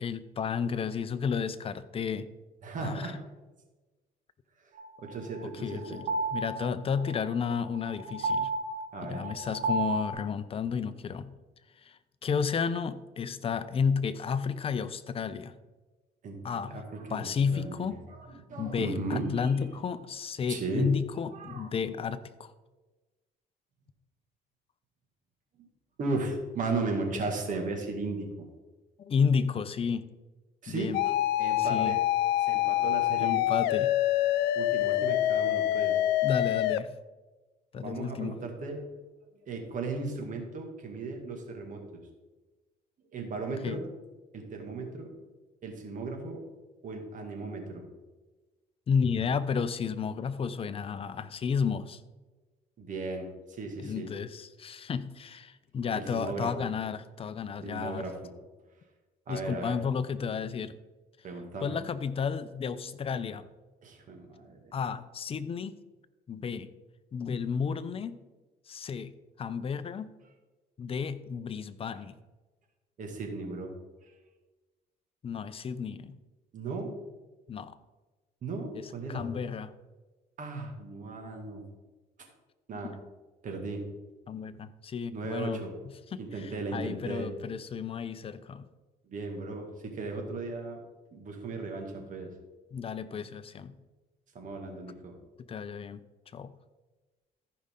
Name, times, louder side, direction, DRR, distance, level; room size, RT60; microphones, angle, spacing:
voice 1, 0.0-2.3 2.8-3.1 5.5-8.5 9.0-11.3 11.8-15.5 16.4-16.8 17.1-18.0 18.6-22.5 29.0-30.1 30.7-31.0 31.6-32.0 33.2-33.9 36.2-36.9 37.7-38.4 43.6-43.8 48.9-52.0 53.8-58.0 59.3-60.7 61.6-63.4 64.7-65.8 66.3-66.7 67.1-68.2 68.7-69.1 69.4-70.1 70.8-72.1 75.2-76.2 77.5-77.8 78.7-79.7 82.8-83.0 84.3-85.6 86.1-88.7 92.7-93.7 95.5-96.0 96.3-96.5, left 6 dB, 35° left, 12 dB, 0.6 m, -32 dB
voice 2, 2.6-3.2 5.0-6.0 8.9-9.3 16.2-16.4 16.7-19.4 20.5-20.9 21.3-21.7 26.0-28.5 30.6-30.9 31.4-32.0 32.4-33.4 34.5-36.0 37.7-38.8 39.5-42.0 43.1-43.8 44.3-45.1 45.6-46.4 46.8-47.8 52.8-54.1 55.9-56.7 57.6-58.3 59.3-59.8 61.2-61.8 63.8-64.6 73.0-73.7 74.0-74.1 76.5-76.9 78.4-79.3 80.4-81.6 82.7-82.9 83.4-83.8 85.1-85.7 86.2-87.3 89.1-90.8 91.1-92.3 94.3-95.1, right 3 dB, 50° right, 3 dB, 2.0 m, -36 dB
sound 1, 4.8-10.1, right 3 dB, 75° right, 1.8 m, -33 dB
sound 2, 30.9-36.8, left 14 dB, 80° left, 0.4 m, -26 dB
14.0 x 5.5 x 3.8 m, 1.2 s
cardioid pair, 110°, 17 cm